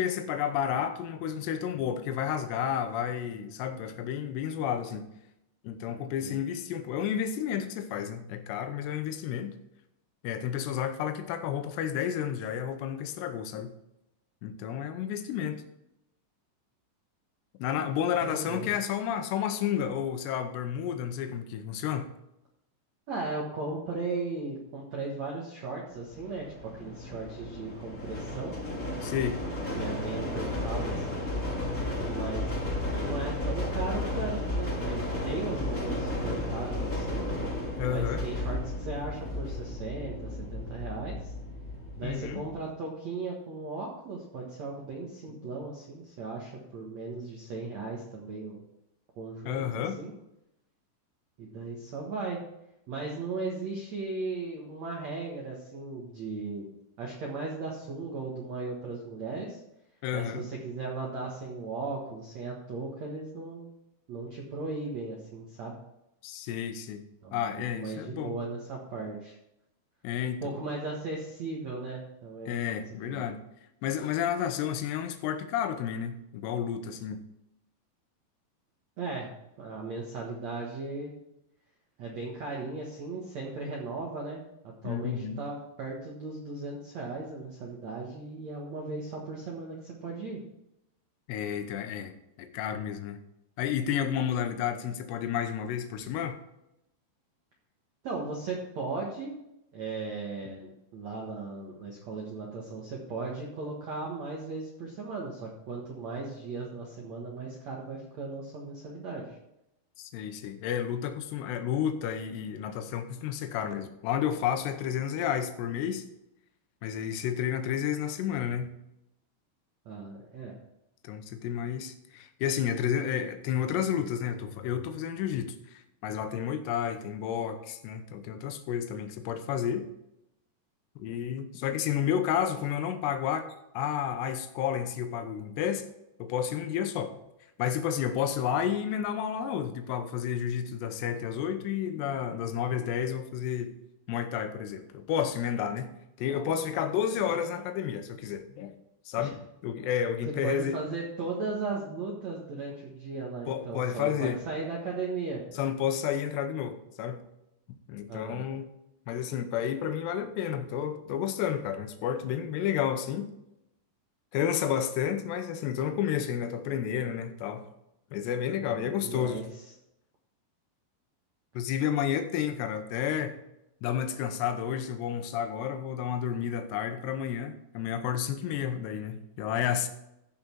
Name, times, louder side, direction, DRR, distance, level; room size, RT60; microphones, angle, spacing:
voice 1, 0.0-5.1 5.6-9.5 10.2-13.7 14.4-15.6 17.6-22.1 29.0-29.4 37.8-38.2 42.0-42.4 49.4-50.0 60.0-60.5 66.2-67.0 67.3-68.4 70.0-70.4 72.5-73.4 73.8-77.2 84.8-85.4 91.3-92.1 92.4-93.2 93.6-96.4 110.0-116.0 116.8-118.7 121.0-129.8 131.0-133.5 133.7-135.8 136.2-137.2 137.6-143.7 144.1-148.7 149.1-149.3 149.6-150.8 153.5-154.4 155.5-157.2 157.9-158.7 159.1-163.3 164.3-167.7 168.1-169.5 171.5-173.4 173.8-179.9, left 9 dB, 75° left, 8 dB, 2.7 m, -31 dB
voice 2, 5.9-6.4 18.2-18.7 23.1-28.5 29.7-31.2 32.0-32.7 33.0-37.3 37.9-41.3 42.0-48.6 49.2-50.1 51.4-52.4 52.9-56.7 57.0-59.6 60.1-63.7 64.1-65.8 67.2-67.4 67.7-69.3 70.4-72.5 73.1-73.2 79.0-79.3 79.6-81.1 82.0-84.4 84.8-90.4 98.0-99.3 99.7-109.4 119.8-120.5 149.2-149.3 150.2-155.4 158.1-158.5 168.6-169.4, right 3 dB, 75° right, -2 dB, 1.6 m, -37 dB
sound 1, 26.0-42.5, left 1 dB, 5° left, 1.2 m, -33 dB
15.0 x 5.2 x 4.5 m, 0.84 s
omnidirectional pair, 5.5 m